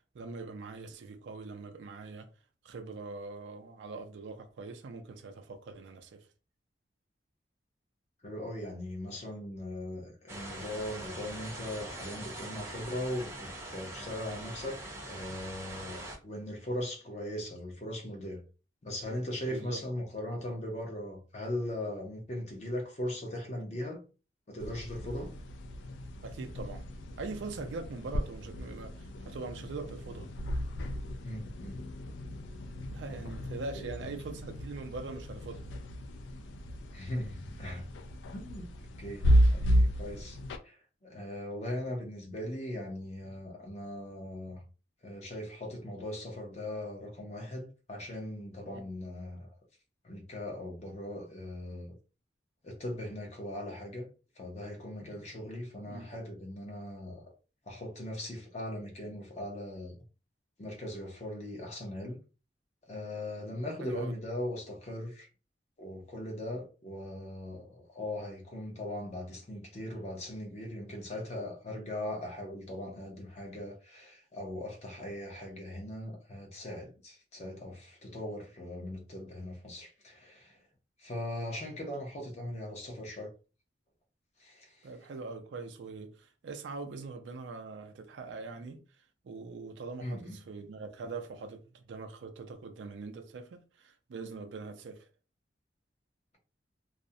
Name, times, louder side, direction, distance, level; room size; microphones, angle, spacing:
voice 1, 0.1-2.3 2.6-6.3 19.5-19.8 26.2-26.9 27.2-30.3 32.9-35.6 55.9-56.1 63.8-64.1 84.8-88.8 89.2-95.1, right 3 dB, 80° right, 0.4 m, -42 dB
voice 2, 8.2-18.4 18.8-24.0 24.5-25.3 31.2-31.8 33.7-34.1 36.9-37.8 38.3-40.4 40.6-44.6 45.0-49.5 50.0-52.0 52.6-54.1 54.4-57.2 57.7-60.0 60.6-62.2 62.9-65.3 65.8-80.6 81.0-83.3 84.4-84.9 90.0-90.4, left 1 dB, 35° left, 0.5 m, -39 dB
sound 1, 10.3-16.2, right 1 dB, 15° right, 0.5 m, -43 dB
sound 2, 24.6-40.6, equal, 85° left, 0.3 m, -33 dB
2.4 x 2.0 x 2.6 m
head